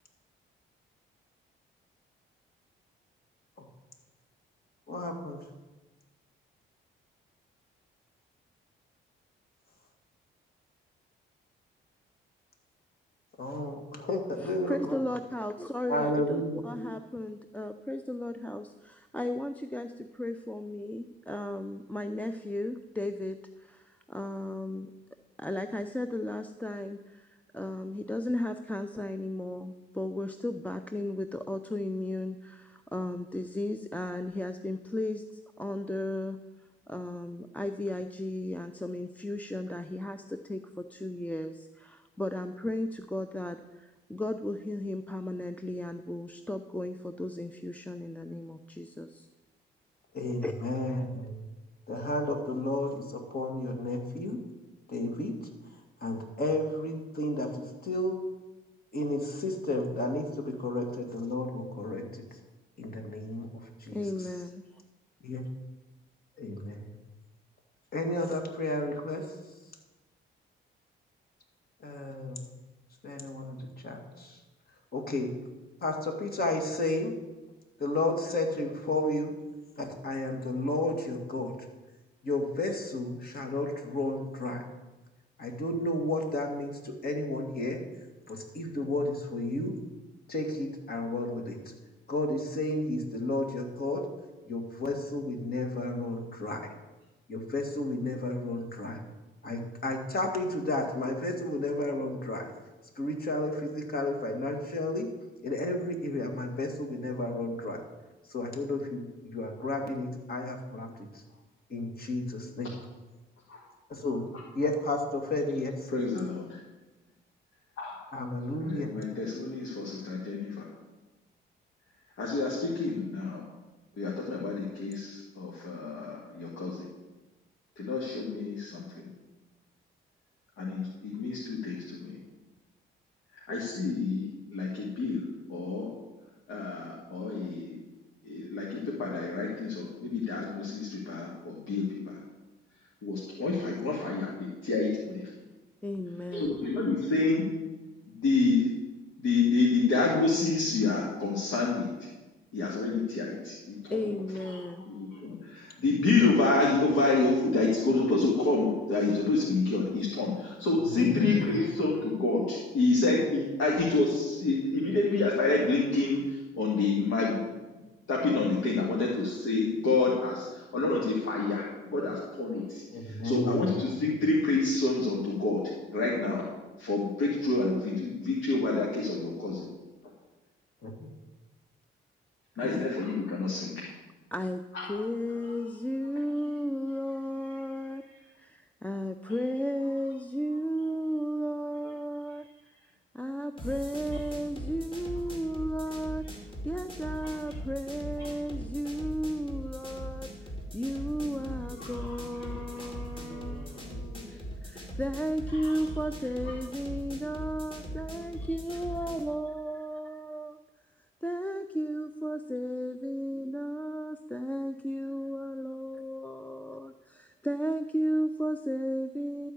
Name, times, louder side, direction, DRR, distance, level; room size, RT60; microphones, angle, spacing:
voice 1, 4.9-5.4 13.4-14.8 15.9-16.6 50.1-51.4 51.9-54.4 54.9-55.3 56.0-57.5 57.8-58.1 58.9-62.0 62.8-63.5 63.8-64.0 65.2-65.4 66.4-66.8 67.9-69.2 71.8-72.4 73.0-73.6 73.8-74.3 74.9-75.3 75.8-77.1 77.8-79.3 79.8-81.5 82.2-84.6 85.4-87.8 88.3-89.7 90.3-91.6 92.1-94.0 94.5-96.6 97.3-99.0 99.4-102.5 103.0-105.1 105.4-107.8 108.3-110.9 111.7-112.7 113.9-114.3 114.5-115.7 118.1-118.9 160.9-161.4 172.9-173.6 180.8-181.1, left 2 dB, 50° left, 3 dB, 2.2 m, -32 dB
voice 2, 14.4-24.9 25.4-35.2 35.6-36.4 36.9-49.3 50.4-51.1 63.9-64.6 145.8-146.6 153.9-154.9 161.0-161.6 182.6-182.8 184.3-188.0 188.4-192.4 193.1-196.2 196.6-210.6 211.2-219.5, equal, 5° left, 8 dB, 0.5 m, -34 dB
voice 3, 114.1-114.4 115.9-116.6 117.8-120.7 122.2-123.4 124.0-126.9 127.8-129.1 130.6-132.1 133.3-135.9 136.5-137.8 138.2-142.2 143.0-145.3 146.3-147.5 148.1-148.7 149.2-152.1 152.5-154.0 154.4-167.5 168.1-175.6 175.9-176.4 176.8-179.7 182.6-183.9 184.7-185.0 185.4-185.5 187.5-187.8 198.2-198.3 201.3-204.2 205.5-205.7 206.4-206.5, left 3 dB, 80° left, -3 dB, 2.2 m, -29 dB
sound 1, 193.6-209.3, equal, 25° left, 2.5 m, -40 dB
12.5 x 4.6 x 8.4 m, 1.1 s
cardioid pair, 90°, 20 cm